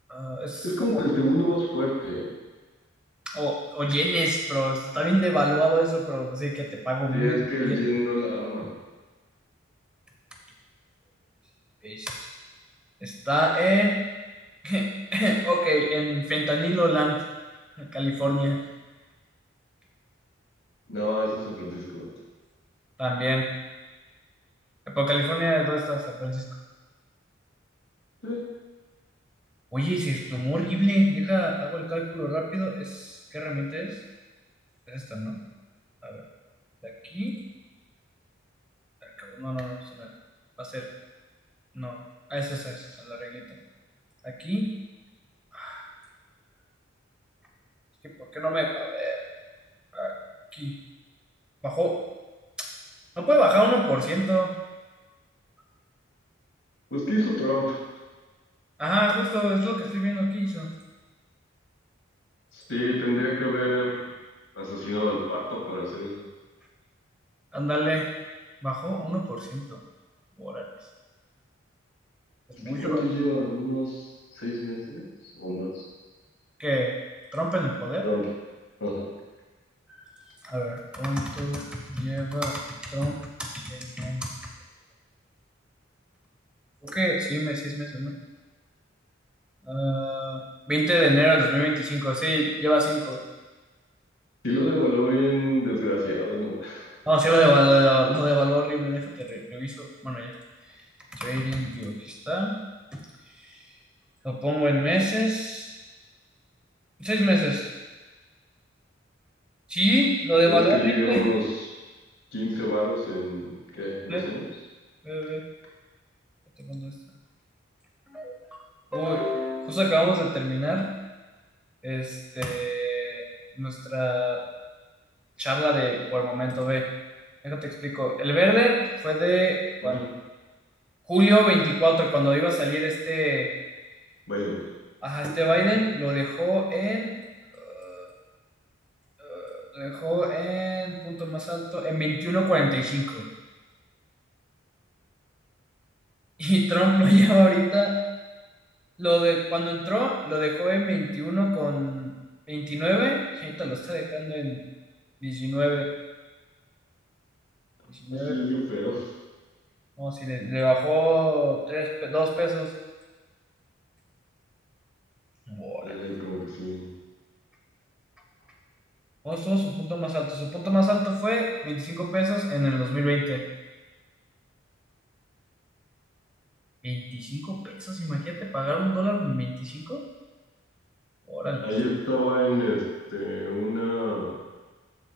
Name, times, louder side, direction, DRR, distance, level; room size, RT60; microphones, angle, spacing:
voice 1, 0.1-0.6 3.3-7.4 7.7-7.8 11.8-12.1 13.0-14.0 14.6-17.2 17.8-18.6 23.0-23.5 24.9-26.5 29.7-33.9 34.9-35.4 36.0-36.2 36.8-37.4 39.0-40.1 40.6-40.9 41.7-42.0 42.3-43.4 44.2-44.7 45.5-45.9 48.0-49.2 49.9-50.1 50.5-50.7 51.6-52.0 52.6-52.7 53.2-54.5 58.8-60.7 67.5-68.1 68.6-69.8 70.4-70.7 72.6-73.0 76.6-76.9 77.3-78.0 79.9-80.1 80.4-84.3 86.8-88.1 89.7-93.2 97.1-100.3 101.1-102.6 102.9-103.0 104.2-105.7 107.0-107.7 109.7-111.2 114.1-114.3 115.0-115.4 116.6-116.9 118.1-118.3 118.9-120.9 121.8-123.2 123.6-124.4 125.4-126.9 127.4-130.0 131.1-133.5 135.0-137.1 137.6-138.1 139.2-143.3 146.4-148.0 149.0-152.1 152.5-154.6 155.2-155.9 157.9-158.3 160.0-162.7 165.5-166.0 169.2-173.4 176.8-180.0 181.3-181.7, equal, 5° right, -1 dB, 0.9 m, -25 dB
voice 2, 0.6-2.3 7.1-8.7 20.9-22.1 28.2-28.4 56.9-57.8 62.5-64.1 64.5-66.2 72.7-74.0 74.3-75.0 75.3-75.9 78.0-78.2 78.8-79.1 94.4-96.9 110.5-111.4 112.3-114.4 129.8-130.0 134.3-134.6 158.1-159.1 165.8-166.9 181.6-182.8 183.1-184.3, equal, 75° left, -3 dB, 2.5 m, -27 dB
12.5 x 7.3 x 2.3 m, 1.2 s
head